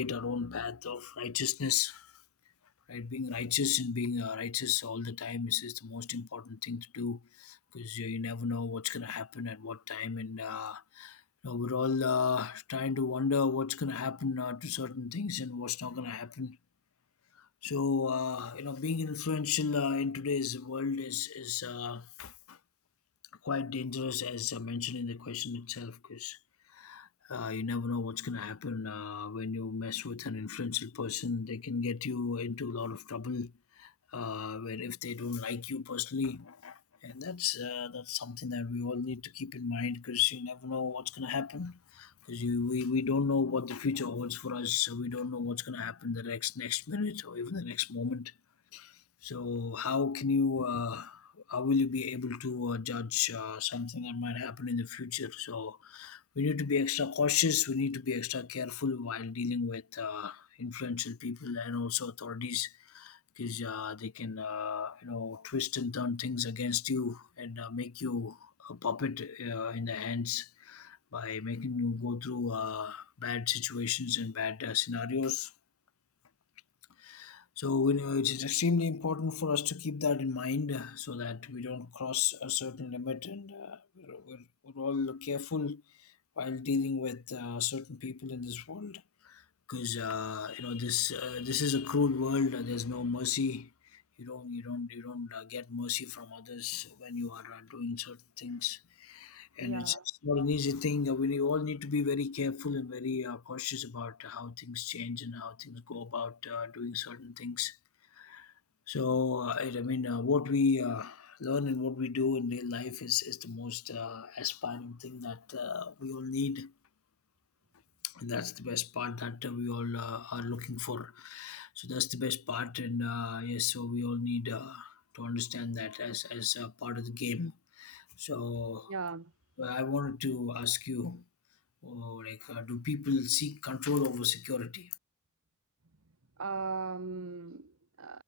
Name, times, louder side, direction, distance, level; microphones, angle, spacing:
voice 1, 0.0-2.1 2.9-16.6 17.6-22.6 23.4-26.4 26.7-33.5 33.8-48.3 48.7-48.9 49.2-75.5 77.0-85.8 86.4-89.4 89.7-107.8 108.2-108.5 108.9-116.7 118.0-128.9 129.6-131.2 131.8-134.9, left 5 dB, 90° left, 0.7 m, -34 dB
voice 2, 99.6-100.0 128.9-129.3 136.4-138.2, right 4 dB, 75° right, 1.4 m, -38 dB
head